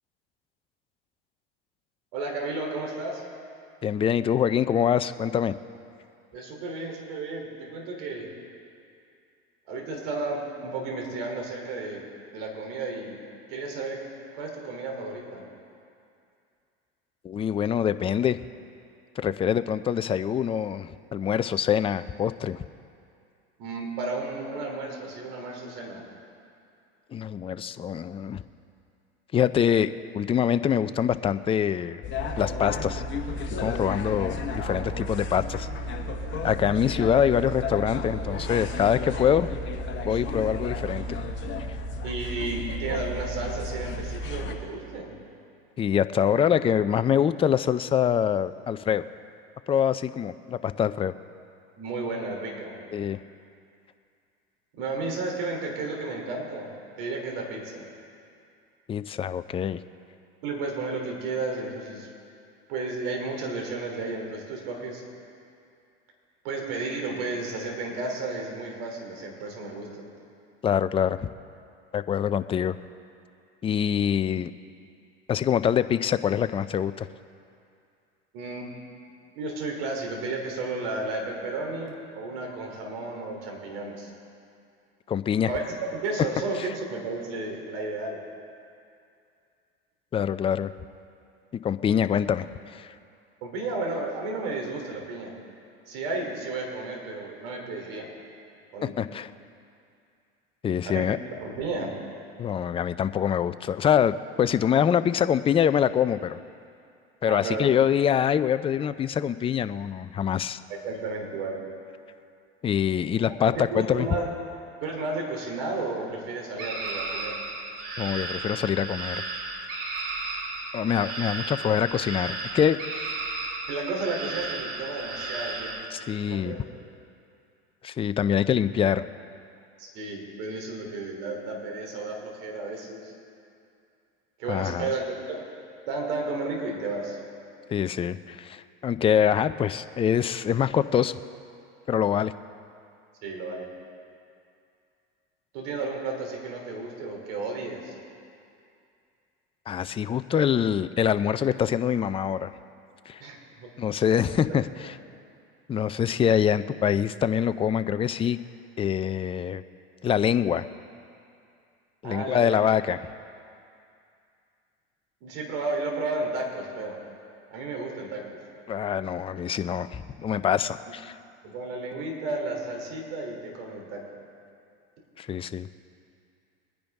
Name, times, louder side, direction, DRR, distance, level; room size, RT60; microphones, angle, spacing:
voice 1, 2.1-3.2 6.3-8.3 9.7-12.0 12.3-13.2 13.5-14.0 14.3-15.4 23.6-26.0 42.0-45.1 51.8-52.8 54.8-57.8 60.4-62.1 62.7-65.0 66.4-70.1 78.3-78.7 79.3-84.1 85.4-85.6 85.9-88.2 93.4-95.3 95.9-98.1 98.7-99.0 100.8-101.9 107.2-107.8 110.7-111.6 113.2-114.3 114.8-117.4 123.7-125.8 126.3-126.6 129.8-133.1 134.4-135.4 135.9-137.2 143.2-143.7 145.5-147.9 153.2-153.7 154.8-154.9 162.0-162.6 165.2-167.0 167.5-168.3 171.4-174.1, right 3 dB, 65° right, 1 dB, 3.3 m, -33 dB
voice 2, 3.8-5.6 17.2-18.4 19.2-22.6 27.1-28.4 29.3-29.9 30.1-32.0 32.4-33.0 33.6-35.7 36.4-39.5 40.0-41.2 45.8-49.1 49.7-51.1 52.9-53.2 58.9-59.8 70.6-71.2 71.9-72.8 73.6-74.5 75.3-77.1 85.1-85.5 90.1-90.7 91.5-92.5 92.7-92.9 98.8-99.3 100.6-101.2 102.4-106.4 107.2-110.6 112.6-114.1 118.0-119.2 120.7-123.1 125.9-126.6 127.8-129.0 134.5-134.9 137.7-141.1 141.9-142.3 149.7-152.5 153.1-153.2 153.8-154.9 155.7-158.4 158.8-159.6 160.0-160.7 162.0-163.0 168.7-171.1 175.2-175.7, left 9 dB, 20° left, 13 dB, 0.4 m, -25 dB
sound 1, 32.0-44.6, left 2 dB, 35° left, 1.4 m, -32 dB
sound 2, 116.6-125.9, right 3 dB, 45° right, 2.0 m, -34 dB
21.5 x 10.0 x 3.6 m, 2.4 s
hypercardioid pair, 90°, 32 cm